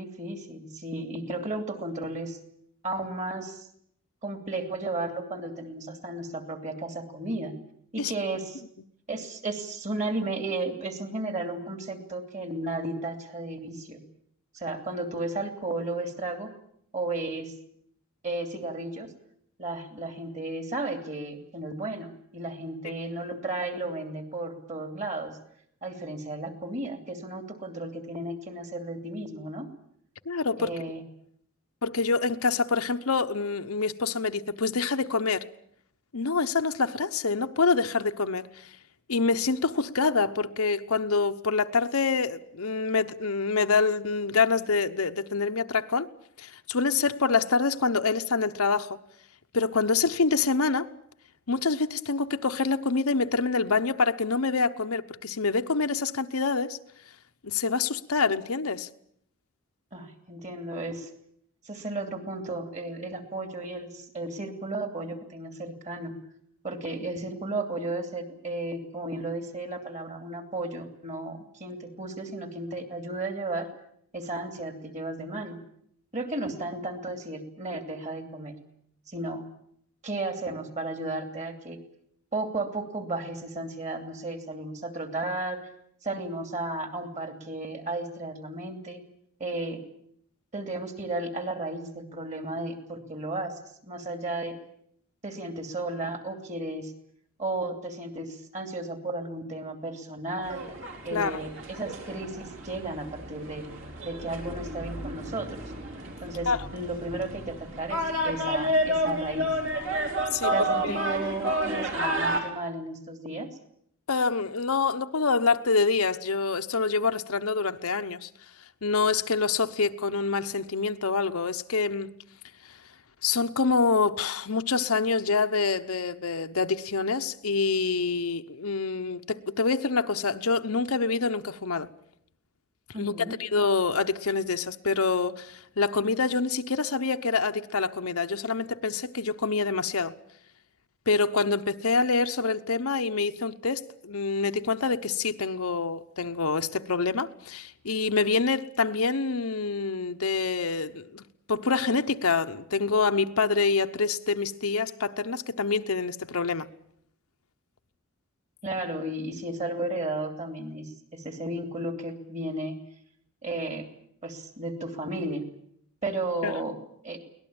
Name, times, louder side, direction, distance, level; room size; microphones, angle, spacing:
voice 1, 0.0-2.4 2.8-3.7 4.2-7.5 7.9-8.6 9.1-14.0 14.5-16.5 16.9-17.5 18.2-19.1 19.6-25.4 25.8-29.7 30.6-31.0 59.9-61.1 61.6-66.2 66.6-73.7 74.1-75.6 76.1-78.6 79.1-79.5 80.0-81.8 82.3-85.6 86.0-89.0 89.4-89.8 90.5-94.6 95.2-96.9 97.4-100.7 101.0-103.7 104.0-105.6 106.2-109.5 110.5-113.5 132.9-133.4 158.6-162.8 163.4-163.9 164.2-165.4 166.0-167.2, right 2 dB, 35° right, 3.0 m, -34 dB
voice 2, 30.3-30.7 31.8-35.5 36.1-38.7 39.1-46.1 46.4-49.0 49.5-50.9 51.5-56.8 57.4-58.9 101.1-101.4 106.5-106.7 110.3-111.0 114.1-118.3 118.8-122.1 123.2-131.9 133.0-140.1 141.1-151.2 151.5-156.7 166.4-166.6, left 4 dB, 85° left, 1.0 m, -26 dB
sound 1, 100.5-112.4, equal, 60° right, 4.4 m, -30 dB
23.5 x 18.5 x 8.8 m
head